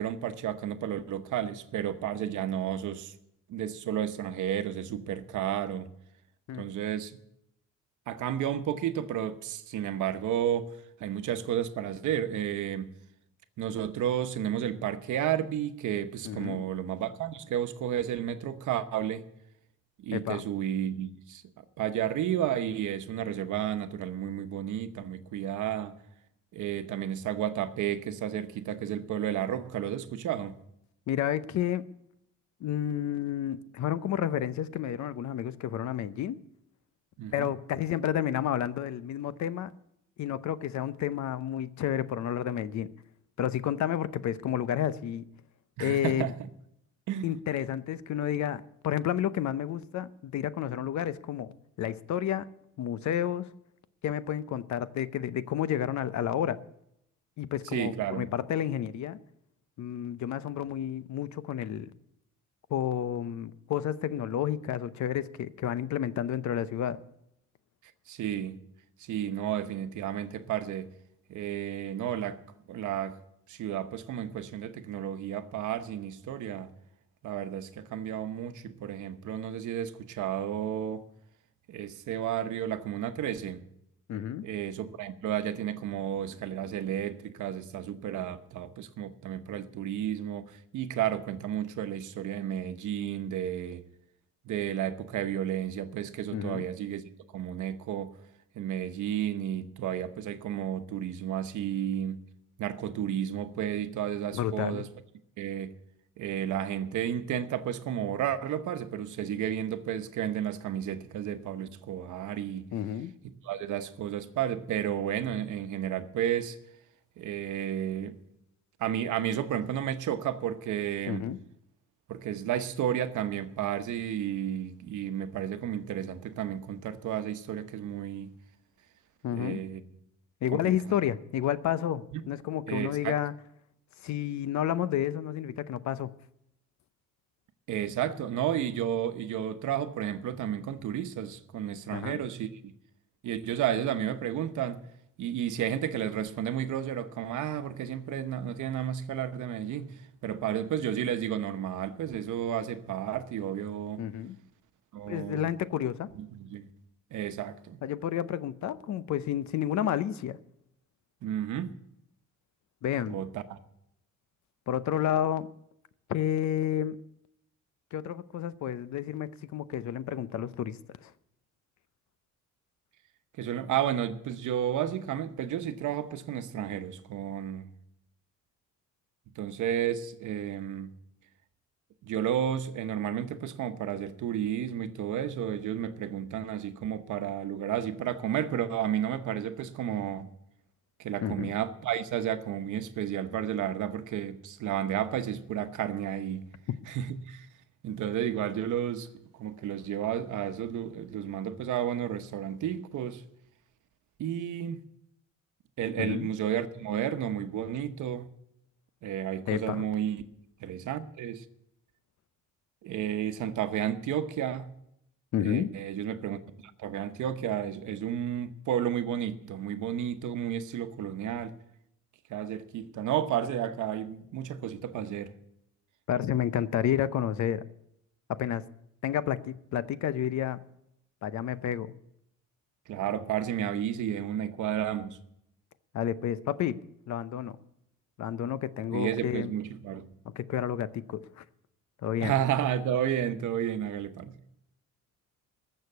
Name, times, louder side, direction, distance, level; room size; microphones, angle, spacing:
voice 1, 0.0-3.1 3.5-5.9 6.5-7.2 8.1-10.7 11.0-12.9 13.6-19.2 20.0-21.4 21.8-26.0 26.5-30.6 37.2-37.5 45.8-46.5 47.1-47.3 57.7-58.3 68.1-68.6 69.1-70.9 71.3-72.4 72.7-73.2 73.5-76.7 77.2-81.0 81.7-83.6 84.4-93.8 94.4-97.0 97.3-98.1 98.6-102.2 102.6-104.9 105.4-105.7 106.2-112.7 113.4-116.6 117.2-118.2 118.8-121.3 122.1-128.3 129.3-129.8 130.5-130.7 132.1-132.2 132.7-133.2 137.7-142.7 143.2-144.8 145.2-149.9 150.2-154.1 154.9-155.5 156.2-156.7 157.1-157.8 161.2-161.7 163.1-163.6 173.4-177.7 179.4-180.9 182.0-190.3 191.0-196.5 196.9-197.5 197.8-199.1 199.4-203.2 204.2-204.8 205.8-208.3 209.0-210.2 210.6-211.4 212.8-214.7 215.4-221.5 222.3-225.3 232.9-235.2 238.9-240.1 242.2-244.4, right 10 dB, 75° right, 1.0 m, -32 dB
voice 2, 16.2-16.6 20.1-20.4 31.1-31.9 32.6-36.4 37.3-39.7 40.2-42.9 43.4-45.3 45.8-46.3 47.2-51.5 51.8-52.4 52.8-53.5 54.0-56.6 57.4-59.2 59.8-61.9 62.7-67.0 84.1-84.5 96.3-96.7 104.3-104.8 112.7-113.1 121.1-121.4 129.2-129.6 130.4-133.3 134.0-136.1 141.9-142.2 154.0-154.4 155.1-156.1 157.8-160.4 162.8-163.2 164.7-165.5 166.1-167.0 167.9-171.1 191.2-191.5 206.0-206.3 209.5-209.8 215.3-215.7 226.1-227.6 228.3-228.7 229.0-230.6 231.2-231.9 235.9-237.6 238.2-239.5 240.2-241.4 242.0-242.3, left 10 dB, 65° left, 0.7 m, -30 dB
14.5 x 6.7 x 9.4 m
cardioid pair, 90°, 30 cm